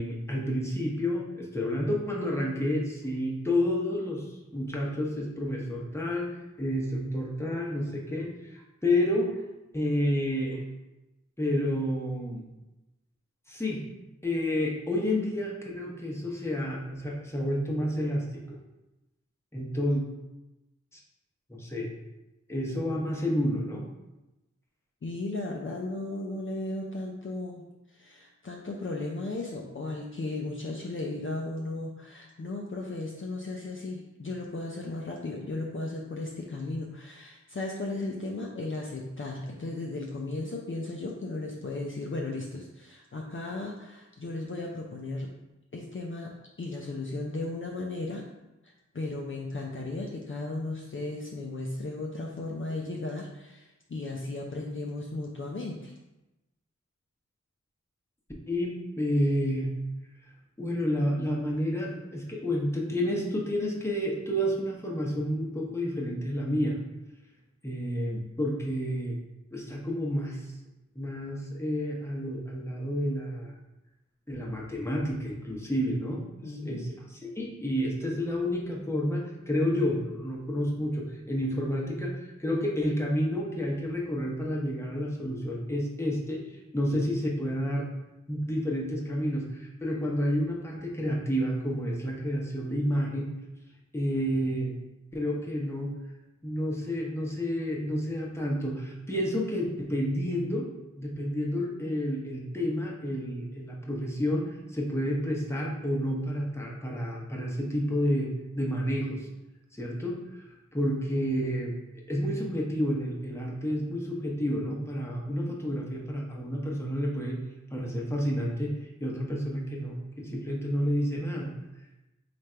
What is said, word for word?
Al principio, estoy hablando cuando arranqué, sí, todos los muchachos es profesor tal, es doctor tal, no sé qué, pero, eh, pero sí, eh, hoy en día creo que eso se ha, se ha, se ha vuelto más elástico. Entonces, no sé, eso va más en uno, ¿no? Y la verdad no, no le veo tanto, tanto problema a eso. O al que el muchacho le diga a uno, no, profe, esto no se hace así. Yo lo puedo hacer más rápido, yo lo puedo hacer por este camino. ¿Sabes cuál es el tema? El aceptar. Entonces, desde el comienzo pienso yo que uno les puede decir, bueno, listos, acá yo les voy a proponer el tema y la solución de una manera, pero me encantaría que cada uno de ustedes me muestre otra forma de llegar y así aprendemos mutuamente. Y eh, bueno, la, la manera es que, bueno, tú tienes, tú tienes que, tú das una formación un poco diferente a la mía, eh, porque está como más, más eh, a lo- al lado de la, de la matemática inclusive, ¿no? Es, Ujú. es así y esta es la única forma, creo yo, no, no conozco mucho en informática, creo que el camino que hay que recorrer para llegar a la solución es este, no sé si se puede dar diferentes caminos, pero cuando hay una parte creativa como es la creación de imagen, eh, creo que no, no se, no se, no se da tanto. Pienso que dependiendo, dependiendo el, el tema, el, el- la profesión, se puede prestar o no para, ta- para, para ese tipo de, de manejos, ¿cierto? Porque es muy subjetivo, en el, el arte es muy subjetivo, ¿no? Para una fotografía, para a una persona le puede parecer fascinante y a otra persona que no, que simplemente no le dice nada.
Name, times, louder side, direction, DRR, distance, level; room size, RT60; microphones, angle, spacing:
voice 1, 0.0-9.4 9.7-10.6 11.4-12.4 13.5-13.8 14.2-18.3 19.5-20.0 21.5-21.9 22.5-23.8 58.5-59.7 60.6-66.8 67.6-69.2 69.5-70.5 70.9-73.5 74.3-76.2 76.5-87.9 88.3-93.3 93.9-94.7 95.1-95.9 96.4-100.6 101.0-108.3 108.5-109.3 109.8-110.4 110.7-111.7 112.1-117.4 117.7-121.5, equal, 10° left, -2 dB, 0.9 m, -30 dB
voice 2, 25.0-45.3 45.7-48.3 48.6-55.9 76.4-76.9, left 2 dB, 45° left, -1 dB, 0.5 m, -35 dB
3.3 x 2.5 x 4.3 m, 0.98 s
wide cardioid pair, 45°, 29 cm